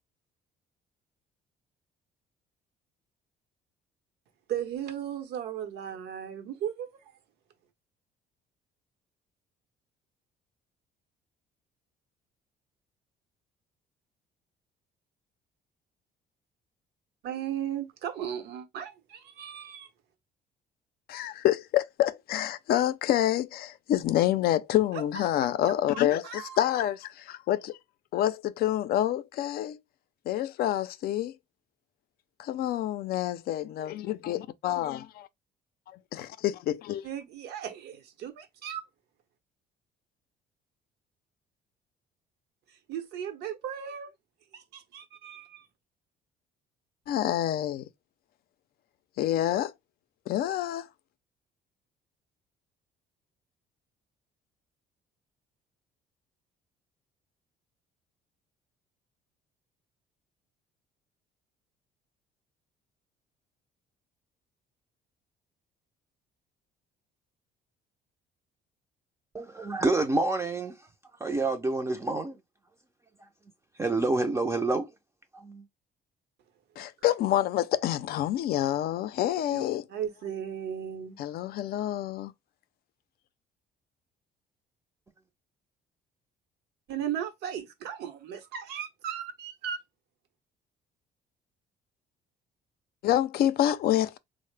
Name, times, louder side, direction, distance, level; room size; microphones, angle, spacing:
voice 1, 4.5-6.9 17.2-19.9 24.9-25.2 25.6-25.7 26.2-26.8 37.0-38.9 42.9-44.1 44.5-45.7 79.5-81.2 86.9-89.8, right 9 dB, 80° right, 0.8 m, -36 dB
voice 2, 21.1-27.8 28.1-29.8 30.3-31.3 32.4-35.3 36.1-37.1 47.1-47.8 49.2-49.7 50.3-50.9 76.8-79.8 81.2-82.3 93.0-94.2, left 12 dB, 65° left, 0.4 m, -27 dB
voice 3, 69.3-70.8 71.2-72.4 73.8-74.9 75.3-75.6, right 2 dB, 15° right, 0.4 m, -28 dB
3.6 x 2.0 x 3.2 m
cardioid pair, 110°, 17 cm